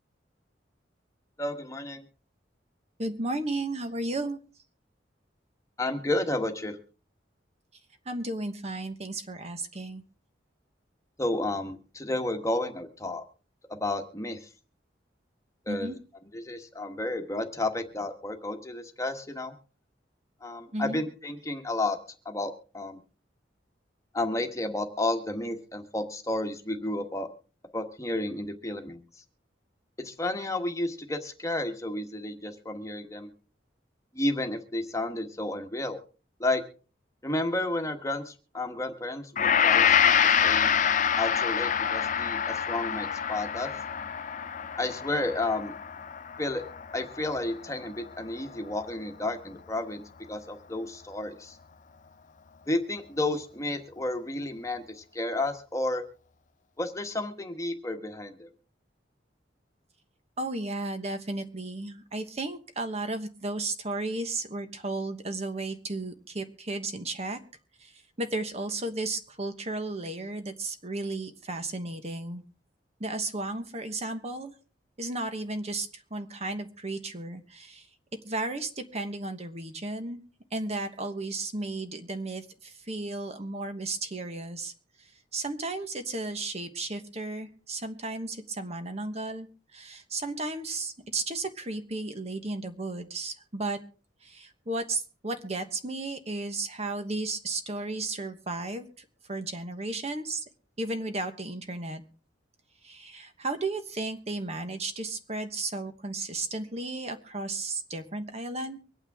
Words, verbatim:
Hello, good morning. Good morning. How are you? I'm good. How about you? I'm doing fine. Thanks for asking. So, um, today we're going to talk about myth, because Mm-hmm. um, this is a very broad topic that we're going to discuss. You know, um, I've been Mm-hmm. thinking a lot about um, um, lately about all the myth and folk stories we grew up about, about hearing in the Philippines. It's funny how we used to get scared so easily just from hearing them, even if they sounded so unreal. Like, remember when our grands, um, grandparents would tell us not to stay out too late because the a strong might spot us? I swear, um, feel I feel a tiny bit uneasy walking in the dark in the province because of those stories. Do you think those myths were really meant to scare us, or was there something deeper behind them? Oh, yeah, definitely. I think a lot of those stories were told as a way to keep kids in check, but there's also this cultural layer that's really fascinating. The aswang, for example, is not even just one kind of creature. It varies depending on the region, and that always made the myth feel more mysterious. Sometimes it's a shapeshifter, sometimes it's a manananggal, sometimes it's just a creepy lady in the woods. But what's what gets me is how these stories survived for generations even without the internet. How do you think they managed to spread so consistently across different islands?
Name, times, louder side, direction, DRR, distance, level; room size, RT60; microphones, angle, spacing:
voice 1, 1.4-2.0 5.8-6.8 11.2-13.2 13.7-14.5 15.7-15.9 16.3-19.5 20.4-22.0 22.2-23.0 24.1-27.3 27.7-29.0 30.0-33.3 34.1-36.0 36.4-36.6 37.2-40.7 41.2-43.7 44.8-45.7 46.4-46.6 46.9-50.0 50.3-51.6 52.7-56.0 56.8-58.5, left 2 dB, 15° left, 5 dB, 1.4 m, -31 dB
voice 2, 3.0-4.4 8.0-10.0 15.7-15.9 20.7-21.0 60.4-67.4 67.8-67.9 68.2-72.4 73.0-74.5 75.0-77.9 78.2-80.2 80.5-84.7 85.3-89.5 89.7-93.8 94.2-100.4 100.8-102.0 102.8-108.8, right 2 dB, 35° right, 8 dB, 1.2 m, -34 dB
Gong, 39.4-47.8 48.1-48.3, left 8 dB, 45° left, 0.6 m, -26 dB
24.5 x 9.0 x 3.6 m, 0.37 s
head